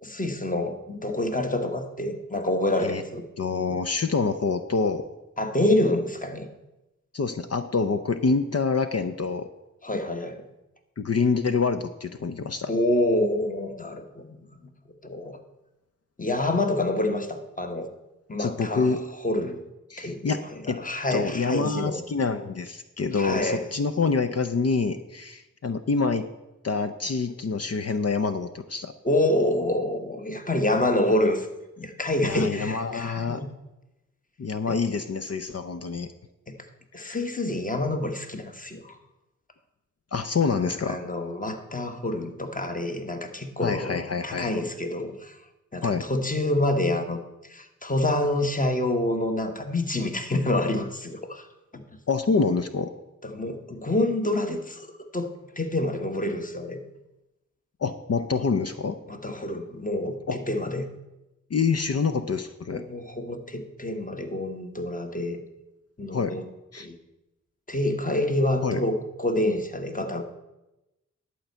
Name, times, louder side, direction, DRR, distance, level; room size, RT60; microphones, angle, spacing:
voice 1, 0.0-3.2 5.4-6.5 9.8-10.4 12.7-14.7 15.0-15.4 16.2-17.9 18.3-18.9 19.2-19.6 20.0-20.4 20.6-22.0 23.1-23.6 29.0-31.5 31.8-33.5 34.7-34.8 36.5-36.6 36.9-39.0 40.8-45.4 45.7-51.5 51.7-51.8 53.2-54.9 55.1-55.3 55.6-56.8 59.1-60.9 62.7-65.4 66.0-66.4 66.8-67.0 67.7-70.2, left 1 dB, 25° left, 6 dB, 1.4 m, -27 dB
voice 2, 3.4-5.1 7.1-9.5 11.0-12.7 18.4-19.0 19.9-20.8 21.1-26.3 26.6-28.9 32.2-33.4 34.4-36.1 37.0-37.2 40.1-41.0 43.6-44.5 45.8-46.0 52.1-52.9 57.8-59.0 60.3-60.4 61.5-62.8 66.1-66.4 66.7-66.9 68.6-68.8, left 4 dB, 50° left, 9 dB, 0.6 m, -26 dB
11.5 x 4.6 x 8.0 m, 0.98 s
cardioid pair, 50°, 32 cm